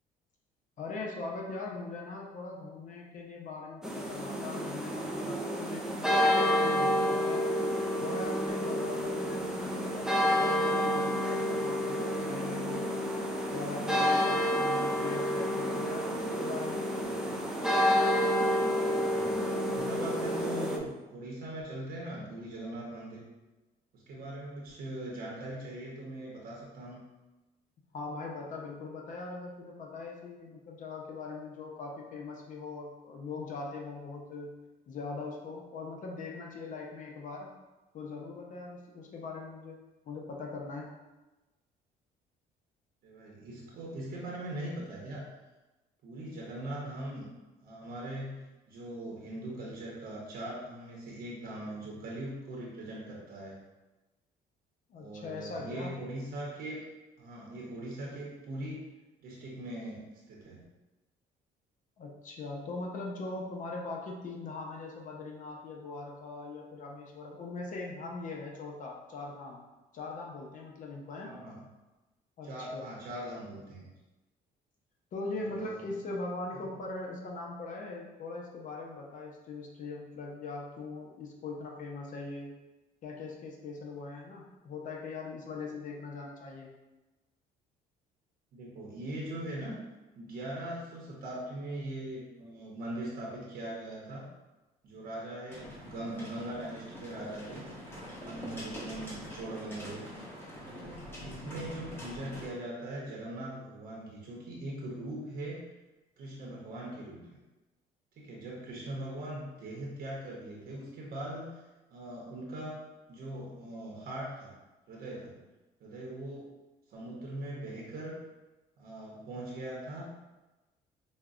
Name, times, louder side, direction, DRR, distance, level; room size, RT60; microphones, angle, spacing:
voice 1, 0.8-7.5 8.0-12.9 13.5-16.8 27.9-34.6 34.9-37.5 37.9-39.8 40.1-41.0 54.9-55.9 62.0-69.6 69.9-71.3 72.4-72.9 75.1-82.6 83.0-86.7, left 3 dB, 50° left, -1 dB, 0.6 m, -41 dB
sound 1, 3.8-20.8, equal, 5° right, 0.4 m, -29 dB
voice 2, 18.8-19.4 19.7-23.2 23.9-27.0 43.0-45.2 46.0-47.3 47.6-53.6 55.0-56.9 57.2-58.8 59.2-60.6 71.2-71.6 72.4-73.9 75.3-75.9 76.5-76.6 88.5-89.8 90.2-94.3 94.8-97.7 98.2-100.1 100.6-105.6 106.2-107.4 108.2-111.6 111.9-112.8 113.1-114.5 114.9-115.4 115.8-116.5 116.9-118.2 118.8-120.0, right 1 dB, 65° right, -3 dB, 0.9 m, -41 dB
sound 2, 95.5-102.5, equal, 15° left, 1.0 m, -44 dB
5.2 x 2.2 x 2.4 m, 1.1 s
cardioid pair, 110°, 17 cm